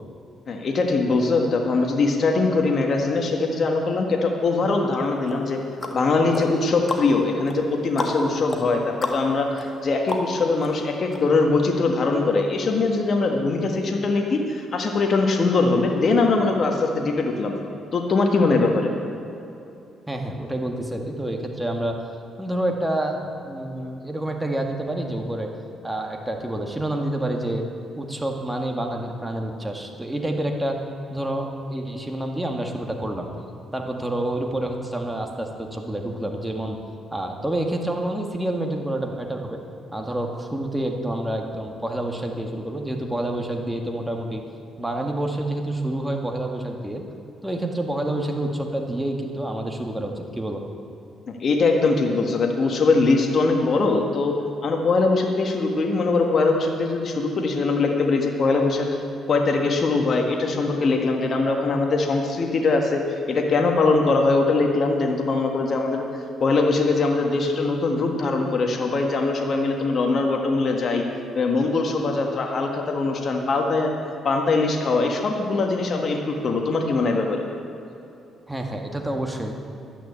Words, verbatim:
হ্যাঁ, এটা ঠিক বলছো। দেখো আমরা যদি স্টার্টিং করি ম্যাগাজিনে, সেক্ষেত্রে আমরা করলাম কি একটা ওভারঅল ধারণা দিলাম যে বাঙালি যে উৎসব প্রিয়, এখানে যে প্রতি মাসে উৎসব হয়, তারপরে আমরা যে এক এক উৎসবে মানুষ এক এক ধরনের বৈচিত্র্য ধারণ করে, এসব নিয়ে যদি আমরা ভূমিকা সেকশনটা লিখি, আশা করি এটা অনেক সুন্দর হবে। দেন আমরা মনে করো আস্তে আস্তে ডিবেট উঠলাম। তো তোমার কি মনে হয় ব্যাপারে? হ্যাঁ হ্যাঁ, ওটাই বলতেছি আর কি। তো এক্ষেত্রে আমরা ধরো একটা উম, এরকম একটা জ্ঞান দিতে পারি যে উপরে আহ, একটা কি বলে শিরোনাম দিতে পারি যে উৎসব মানে বাঙালির প্রাণের উচ্ছ্বাস। তো এই টাইপের একটা ধরো এই শিরোনাম দিয়ে আমরা শুরুটা করলাম। তারপর ধরো ওর উপরে হচ্ছে আমরা আস্তে আস্তে উৎসবগুলো ঢুকলাম। যেমন আহ, তবে এক্ষেত্রে আমার মনে হয় সিরিয়াল মেনটেন করাটা বেটার হবে। আহ, ধরো শুরুতে একদম আমরা একদম পহেলা বৈশাখ দিয়ে শুরু করবো, যেহেতু পহেলা বৈশাখ দিয়ে তো মোটামুটি বাঙালি বর্ষে যেহেতু শুরু হয় পহেলা বৈশাখ দিয়ে। তো এই ক্ষেত্রে পহেলা বৈশাখের উৎসবটা দিয়েই কিন্তু আমাদের শুরু করা উচিত, কি বলো? এটা একদম ঠিক বলছো, কারণ উৎসবের লিস্ট অনেক বড়। তো আমরা পয়লা বৈশাখ দিয়ে শুরু করি। মনে করো পয়লা বৈশাখ দিয়ে যদি শুরু করি, সেখানে আমরা লিখতে পারি যে পয়লা বৈশাখ কয় তারিখে শুরু হয়, এটা সম্পর্কে লিখলাম। যেটা আমরা ওখানে আমাদের সংস্কৃতিটা আছে, এটা কেন পালন করা হয় ওটা লিখলাম। দেন তোমার মনে করো যে আমাদের পয়লা বৈশাখে যে আমাদের দেশটা নতুন রূপ ধারণ করে, সবাই যে আমরা সবাই মিলে তুমি রমনার বটমূলে যাই, আহ, মঙ্গল শোভাযাত্রা, হালখাতার অনুষ্ঠান, পাল্টায় পান্তা ইলিশ খাওয়া, এই সবগুলা জিনিস আমরা ইনক্লুড করবো। তোমার কি মনে হয় ব্যাপারে? হ্যাঁ হ্যাঁ, এটা তো অবশ্যই।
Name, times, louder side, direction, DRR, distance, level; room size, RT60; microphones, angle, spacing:
voice 1, 0.5-5.6 5.9-17.5 17.9-18.9 51.4-54.3 54.6-58.9 59.3-66.0 66.4-71.0 71.3-73.9 74.2-77.4, left 3 dB, 50° left, 2 dB, 1.6 m, -22 dB
sound 1, 5.3-10.7 11.1-11.2, left 2 dB, 30° left, 1.8 m, -32 dB
voice 2, 20.1-21.9 22.4-25.5 25.8-27.6 28.0-30.8 31.1-33.3 33.7-36.8 37.1-39.6 39.9-44.4 44.8-47.0 47.4-50.6 78.5-79.5, right 1 dB, 10° right, 2 dB, 1.8 m, -28 dB
11.5 x 10.0 x 8.3 m, 2.8 s
cardioid pair, 90°, 0 cm